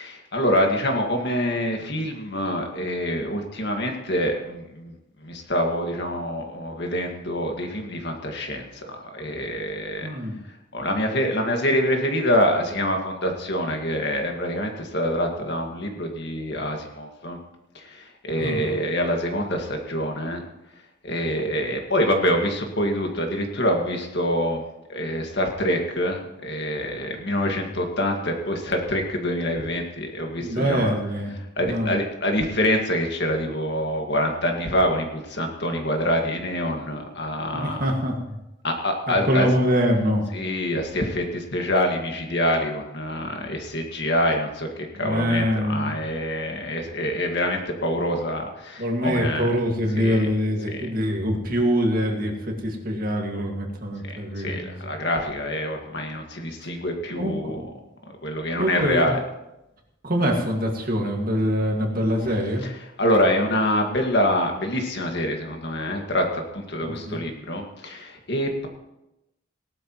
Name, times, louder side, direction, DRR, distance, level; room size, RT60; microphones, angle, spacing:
voice 1, 0.0-4.9 5.2-10.1 10.7-17.4 17.7-20.4 21.0-24.6 24.9-30.9 31.6-37.8 38.6-39.5 40.3-49.5 50.0-50.3 50.7-50.8 54.1-57.6 58.2-59.2 62.6-62.7 63.0-68.7, equal, 55° left, 2 dB, 1.9 m, -25 dB
voice 2, 10.0-10.4 18.3-18.7 30.4-32.0 37.5-38.4 39.1-40.3 45.0-45.9 48.8-54.9 56.6-56.7 57.2-57.5 58.6-59.1 60.0-62.6 66.8-67.2, equal, 45° right, 1 dB, 2.0 m, -24 dB
18.5 x 12.0 x 3.1 m, 0.92 s
head